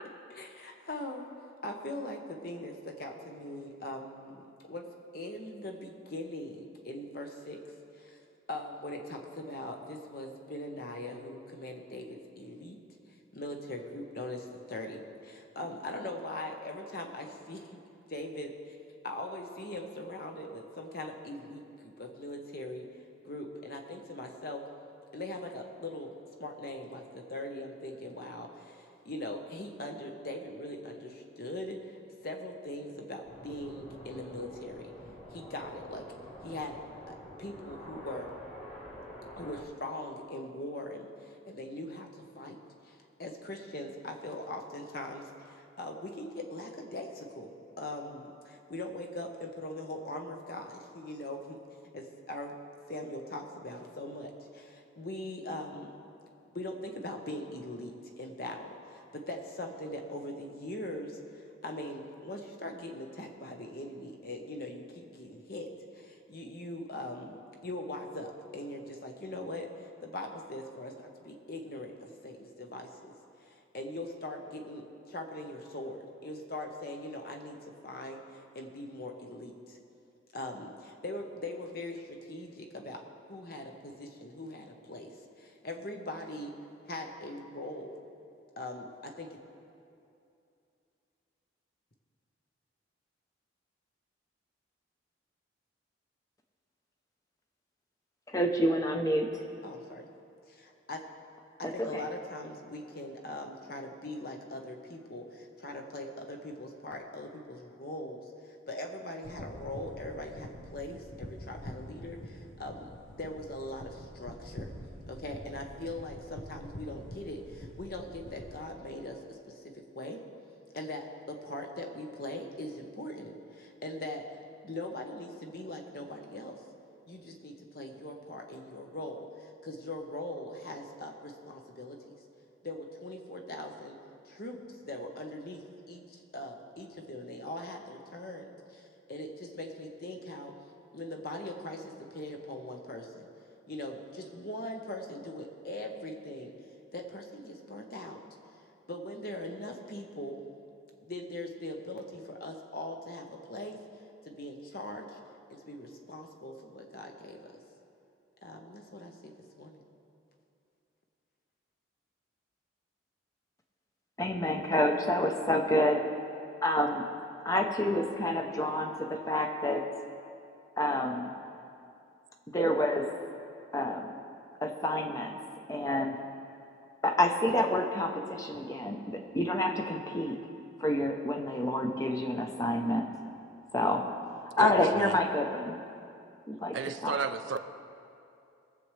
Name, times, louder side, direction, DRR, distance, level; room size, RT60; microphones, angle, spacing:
voice 1, 0.0-1.3 1.6-4.9 5.1-7.6 7.9-8.2 8.5-12.8 13.3-17.8 18.1-18.7 19.0-22.9 23.2-24.6 25.1-26.1 26.4-34.9 35.3-36.0 36.4-36.8 37.1-38.3 39.4-42.6 42.8-51.6 51.9-52.5 52.9-55.9 56.5-61.2 61.6-73.1 73.4-79.8 80.3-83.0 83.3-85.1 85.4-86.5 86.9-88.0 88.6-89.3 99.6-100.1 100.5-101.0 101.6-114.7 115.1-120.2 120.7-124.2 124.6-126.6 127.1-132.2 132.6-134.0 134.2-140.5 140.9-143.3 143.7-146.5 146.9-148.2 148.5-148.6 148.9-150.4 151.0-153.8 154.2-155.2 155.5-157.5 158.4-159.8, left 1 dB, 50° left, 3 dB, 1.1 m, -41 dB
sound 1, 33.2-39.6, equal, 35° left, 1.4 m, -47 dB
voice 2, 98.3-99.3 101.6-102.0 164.2-166.0 166.6-167.1 167.4-169.9 170.8-171.3 172.5-173.1 173.7-174.1 174.6-175.3 175.7-176.2 177.0-180.4 180.8-183.0 183.7-184.0 184.4-185.8 186.5-186.8 187.0-187.1, left 1 dB, 15° left, 4 dB, 0.8 m, -28 dB
sound 2, 109.2-118.6, equal, 85° left, 1.3 m, -46 dB
voice 3, 184.6-185.2 186.7-187.6, right 5 dB, 80° right, 9 dB, 0.6 m, -32 dB
22.0 x 7.6 x 3.3 m, 2.6 s
head